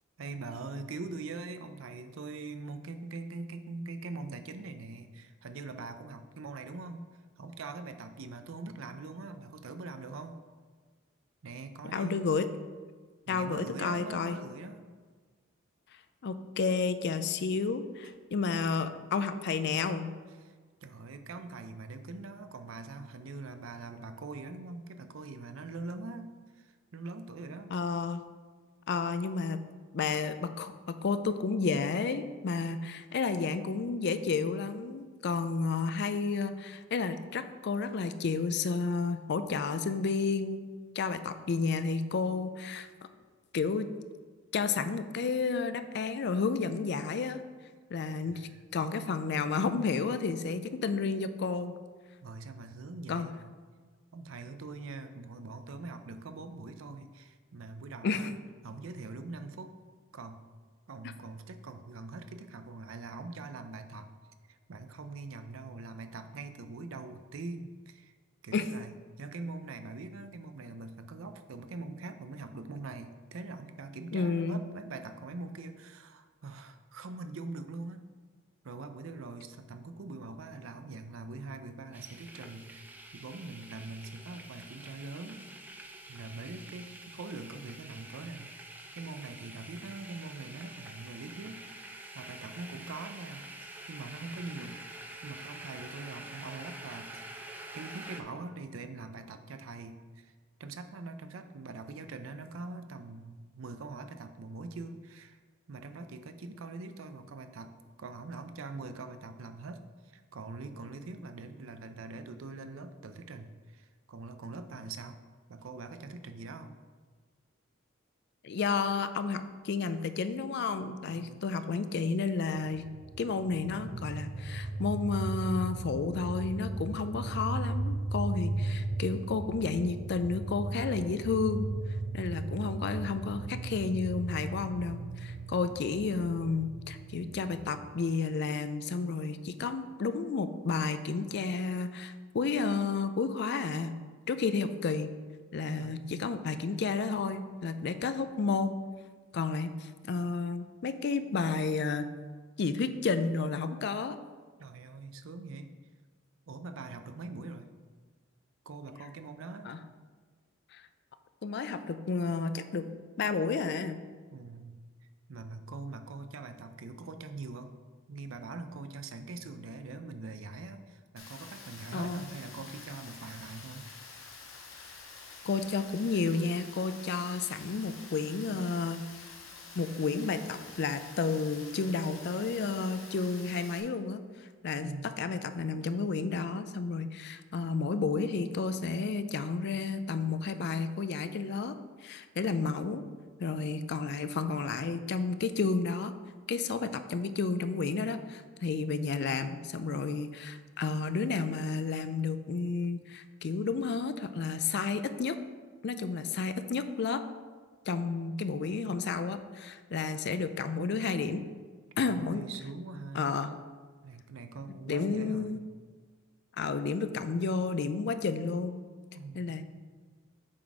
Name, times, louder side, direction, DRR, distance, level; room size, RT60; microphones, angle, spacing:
voice 1, 0.2-7.0 7.4-10.4 11.4-12.2 13.3-14.8 20.4-20.5 20.8-27.8 48.3-48.6 52.2-53.3 54.1-58.4 58.6-59.8 60.1-60.4 60.9-64.1 64.5-68.1 68.4-78.0 78.6-85.5 86.1-88.6 88.9-91.6 92.1-94.8 95.2-97.3 97.7-100.3 100.6-105.4 105.7-107.7 108.0-115.2 115.5-116.8 121.1-121.4 145.8-146.2 154.6-155.7 156.5-157.7 158.7-159.8 164.3-164.8 165.3-167.7 168.1-174.4 184.8-185.1 212.1-213.3 214.0-215.6 219.1-219.6, right 3 dB, 90° right, 9 dB, 0.5 m, -43 dB
voice 2, 11.9-12.4 13.3-14.4 16.2-20.1 27.7-28.2 28.9-29.6 29.9-40.6 41.0-42.9 43.5-43.9 44.5-47.4 47.9-51.7 53.1-53.3 58.0-58.3 68.5-68.7 74.1-74.6 118.4-122.9 123.2-131.7 132.1-144.0 144.3-145.1 145.5-148.8 149.3-152.1 152.6-154.2 159.7-159.8 160.7-160.8 161.4-162.9 163.2-164.0 171.9-172.2 175.4-179.0 179.8-184.2 184.6-184.9 185.2-191.7 192.0-193.0 193.4-196.1 196.5-205.4 205.8-207.2 207.9-211.4 212.0-212.5 213.1-213.5 214.9-215.6 216.6-218.8 219.4-219.6, left 4 dB, 60° left, 11 dB, 0.4 m, -31 dB
sound 1, 81.9-98.2, right 1 dB, 10° right, 0.6 m, -47 dB
sound 2, 122.5-137.9, right 2 dB, 60° right, 0.8 m, -36 dB
Rain, 171.2-183.8, left 4 dB, 85° left, 1.3 m, -48 dB
7.5 x 4.1 x 4.7 m, 1.5 s
head